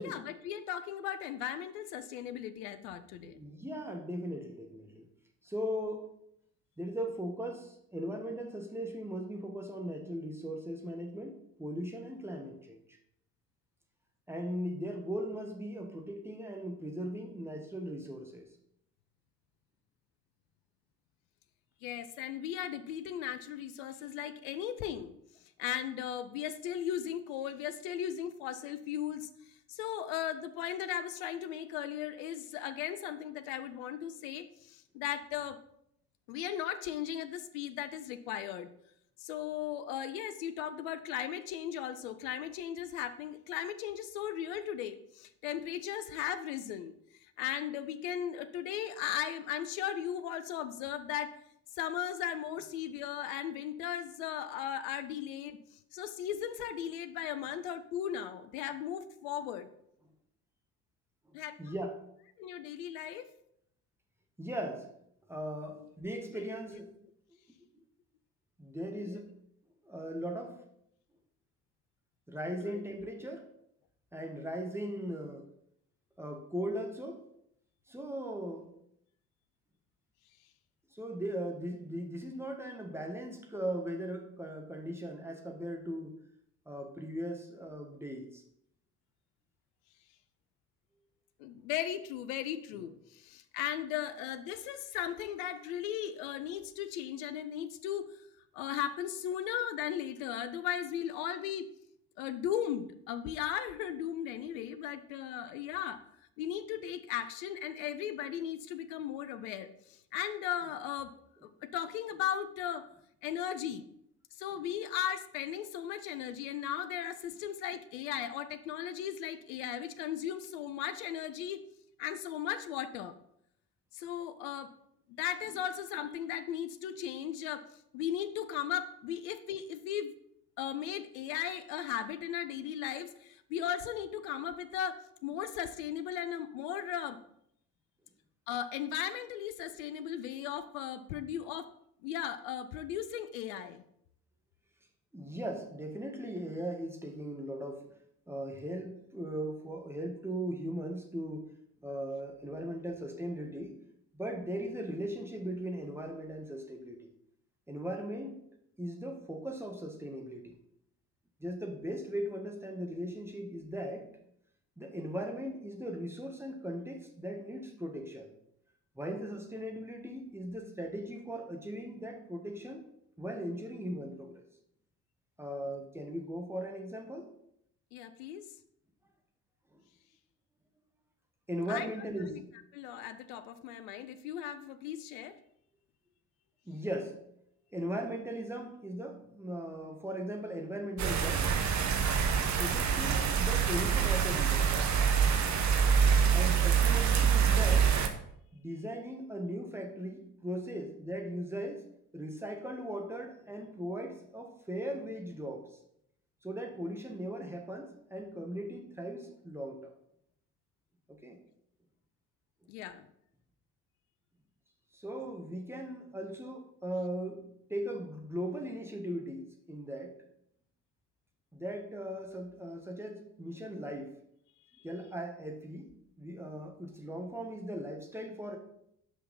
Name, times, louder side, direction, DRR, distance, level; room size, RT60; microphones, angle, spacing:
voice 1, 0.0-3.4 21.8-25.1 25.6-35.6 36.3-38.7 39.2-46.9 47.4-51.3 51.7-59.7 61.3-61.7 62.4-63.3 65.6-65.9 66.3-66.4 69.0-69.2 70.3-70.4 72.6-72.8 91.4-98.3 98.5-101.7 102.2-106.0 106.4-112.9 113.2-113.8 114.4-121.6 122.0-123.2 123.9-124.7 125.2-127.7 127.9-130.1 130.6-137.2 138.5-141.7 142.0-143.8 177.9-178.5 181.7-182.0 182.3-182.4 182.7-185.4 212.7-213.1 224.8-224.9, left 10 dB, 65° left, 12 dB, 0.6 m, -37 dB
voice 2, 3.2-5.1 5.4-6.1 6.8-12.8 14.3-18.4 61.6-62.1 64.4-64.9 65.3-66.9 67.3-67.4 67.7-67.8 68.6-69.3 69.8-70.6 72.3-73.4 74.1-75.4 76.2-77.2 77.9-78.7 80.9-86.2 86.7-88.4 92.8-92.9 145.1-147.9 148.3-151.5 151.8-153.7 154.1-157.1 157.7-158.4 158.8-160.5 161.4-164.1 164.8-168.3 169.0-172.8 173.2-174.4 175.4-177.3 179.7-179.8 181.5-182.5 186.6-187.2 187.7-191.5 192.6-194.7 196.3-198.0 198.5-201.8 202.1-205.8 206.4-209.9 211.1-211.4 214.9-220.1 221.5-224.1 224.8-228.6, equal, 5° right, 2 dB, 1.3 m, -38 dB
sound 1, 191.0-198.1, right 7 dB, 40° right, 0.8 m, -26 dB
5.8 x 5.7 x 4.0 m, 0.72 s
figure-of-eight pair, 45°, 44 cm